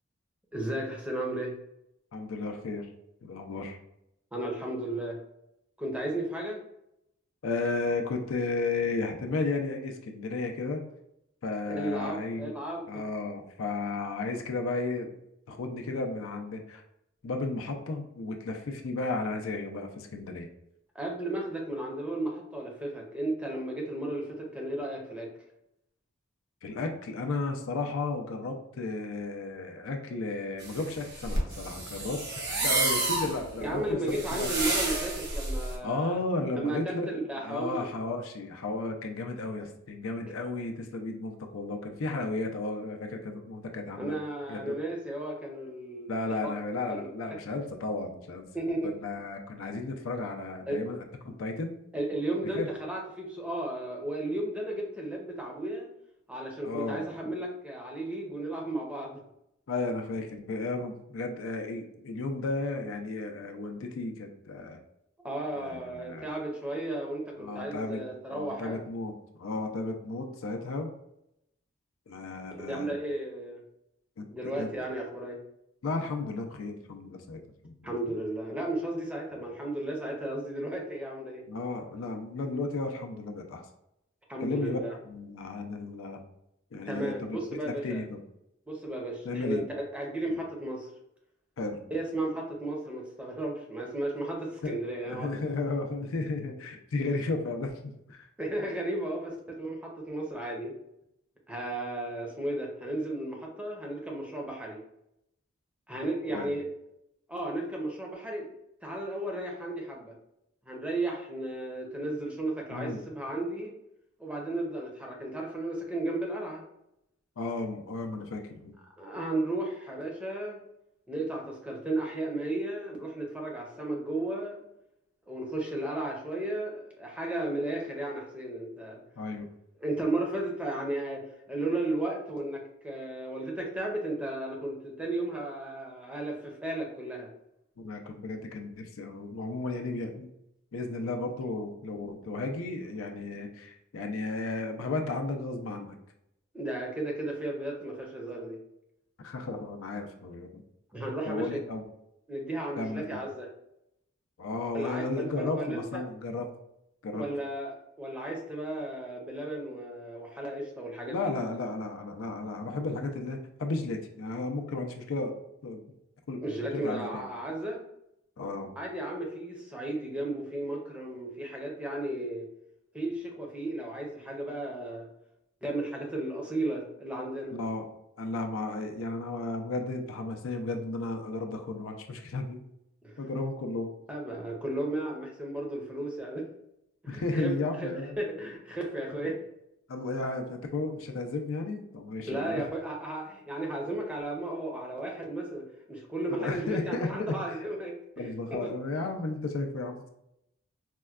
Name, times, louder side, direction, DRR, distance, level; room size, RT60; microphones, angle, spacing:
voice 1, 0.5-1.6 4.3-5.2 5.8-6.6 11.8-13.0 20.9-25.3 33.6-36.2 36.5-37.9 44.0-46.3 46.8-47.1 48.5-48.9 50.7-50.8 51.9-55.9 56.3-59.2 65.2-68.8 72.5-73.6 74.3-75.4 77.8-81.4 84.3-84.9 86.9-88.0 88.7-90.9 91.9-95.3 98.4-100.7 101.5-104.8 105.9-106.7 107.3-108.4 108.8-110.1 110.7-113.7 114.2-116.6 119.0-120.6 121.1-124.6 125.3-129.0 129.8-137.3 146.5-148.6 150.9-151.6 152.3-153.5 154.7-156.0 157.1-161.3 166.4-167.8 168.8-172.5 172.9-175.1 175.6-177.5 183.0-183.2 184.1-186.5 187.0-187.5 187.8-187.9 188.2-189.4 192.3-198.7, right 1 dB, 5° right, -1 dB, 0.6 m, -34 dB
voice 2, 2.1-2.9 3.2-3.8 7.4-10.8 11.4-12.6 12.9-15.1 15.5-16.8 17.2-20.5 26.6-34.5 35.8-37.1 37.4-44.1 44.5-44.8 46.1-48.5 48.8-51.8 52.5-52.7 56.6-57.0 59.7-64.8 65.5-66.3 67.4-68.0 68.3-70.9 72.1-72.9 74.2-74.3 74.6-74.7 75.8-78.0 81.5-83.6 84.4-86.2 86.7-87.4 87.6-88.2 89.2-89.6 91.6-91.8 94.6-97.7 98.1-98.3 106.3-106.5 112.7-113.0 117.4-118.7 129.2-129.5 137.8-140.3 140.7-146.0 149.2-150.5 151.3-151.8 152.8-153.2 154.4-156.5 157.0-157.3 161.1-165.3 165.6-165.8 166.3-166.4 166.7-167.2 168.4-168.7 177.5-177.9 178.2-182.6 183.2-183.9 187.1-188.2 189.1-189.3 189.9-192.7 196.4-197.6 198.2-200.1, left 3 dB, 80° left, 4 dB, 0.5 m, -34 dB
sound 1, 30.6-35.7, right 2 dB, 55° right, 1.1 m, -30 dB
4.3 x 2.2 x 2.3 m, 0.80 s
head